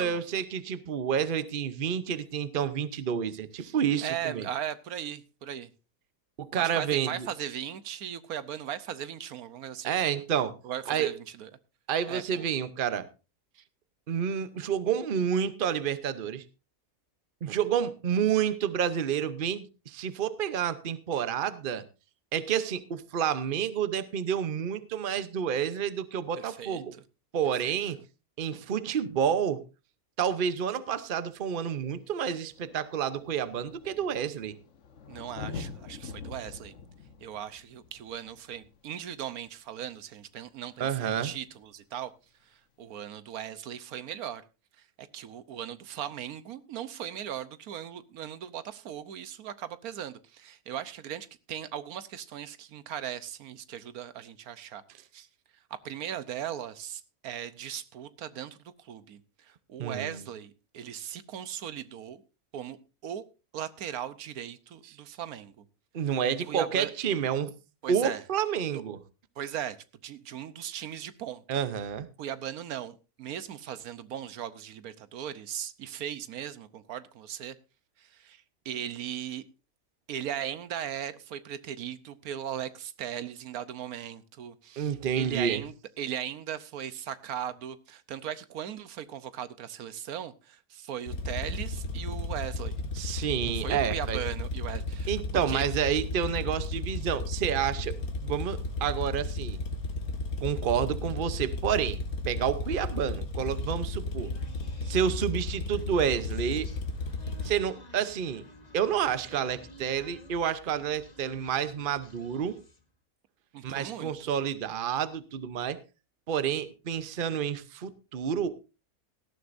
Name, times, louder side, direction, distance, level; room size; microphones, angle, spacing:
voice 1, 0.0-4.5 6.4-7.3 9.8-10.6 10.9-11.1 11.9-13.1 14.1-16.4 17.4-21.8 22.3-26.9 27.3-28.0 28.4-29.6 30.2-34.5 40.8-41.3 59.8-60.2 65.9-67.5 67.9-69.0 71.5-72.1 84.8-85.6 93.0-94.2 95.1-98.0 98.2-99.6 100.4-104.3 104.9-106.7 107.4-108.4 108.7-112.6 113.6-115.8 116.3-118.6, right 8 dB, 45° right, 0.9 m, -29 dB
voice 2, 4.0-5.7 6.6-10.0 10.6-11.5 12.1-12.4 13.5-13.6 26.4-26.8 27.6-27.8 35.1-36.7 37.2-42.1 42.4-44.4 44.8-54.8 55.1-55.3 55.7-62.2 62.5-62.8 63.0-63.2 63.5-65.6 66.0-66.2 66.5-66.9 67.8-68.2 68.6-68.8 69.4-69.8 70.0-71.6 72.2-77.6 78.0-79.4 80.1-92.7 93.4-95.6 113.5-114.3, right 10 dB, 80° right, 1.3 m, -38 dB
Thunder, 31.0-31.1 32.1-32.2 32.4-39.7 41.4-41.5, left 5 dB, 55° left, 1.3 m, -45 dB
sound 1, 91.1-107.5, left 2 dB, 75° left, 2.3 m, -34 dB
Human voice, 103.4-112.9, left 2 dB, 30° left, 1.6 m, -51 dB
18.0 x 13.0 x 2.6 m
omnidirectional pair, 1.5 m